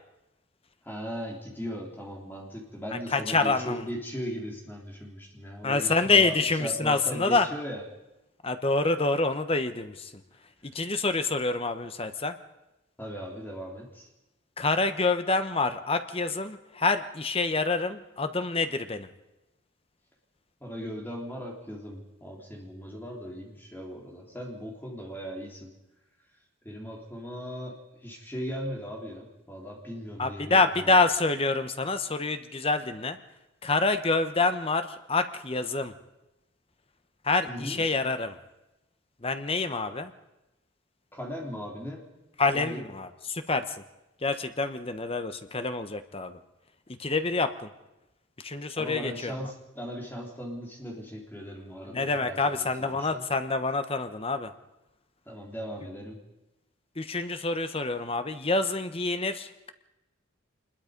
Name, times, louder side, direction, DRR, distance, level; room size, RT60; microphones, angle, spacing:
voice 1, 0.8-7.8 13.0-14.1 20.6-25.7 26.6-31.0 37.5-37.8 41.1-42.0 42.5-42.8 48.8-53.3 55.3-56.2, equal, 10° left, 0 dB, 3.8 m, -38 dB
voice 2, 3.1-3.8 5.6-7.5 8.4-10.1 10.6-12.3 14.6-19.1 30.2-33.2 33.6-35.9 37.2-38.4 39.2-40.1 42.4-43.7 44.2-46.4 47.0-47.7 48.4-49.3 51.9-54.5 57.0-59.7, left 3 dB, 30° left, 10 dB, 1.1 m, -27 dB
24.5 x 21.0 x 5.3 m, 0.97 s
head